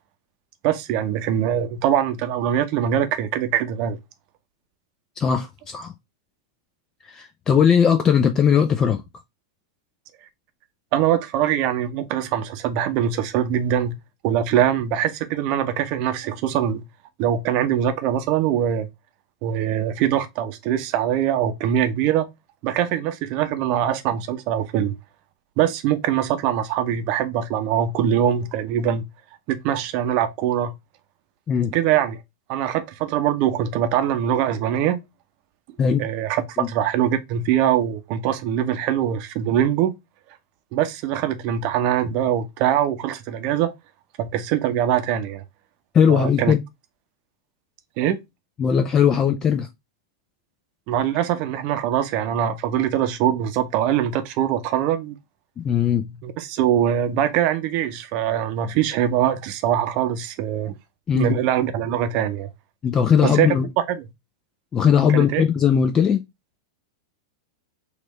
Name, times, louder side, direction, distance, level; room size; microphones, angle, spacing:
voice 1, 0.6-4.0 10.9-13.9 14.2-16.8 17.2-18.9 19.4-22.3 22.6-24.9 25.6-29.1 29.5-30.7 31.7-32.2 32.5-35.0 36.0-40.0 40.7-43.7 44.2-45.4 46.1-46.6 48.0-48.2 50.9-55.2 56.2-60.7 61.1-62.5 63.2-63.6 63.9-64.1 65.1-65.4, right 10 dB, 45° right, 0.7 m, -22 dB
voice 2, 5.2-5.9 7.1-9.0 31.5-31.7 35.8-36.0 36.6-36.7 45.9-46.6 48.6-49.7 55.6-56.1 61.1-61.3 62.8-63.7 64.7-66.2, left 7 dB, 25° left, 0.5 m, -19 dB
4.3 x 2.5 x 3.2 m
hypercardioid pair, 105°, 2 cm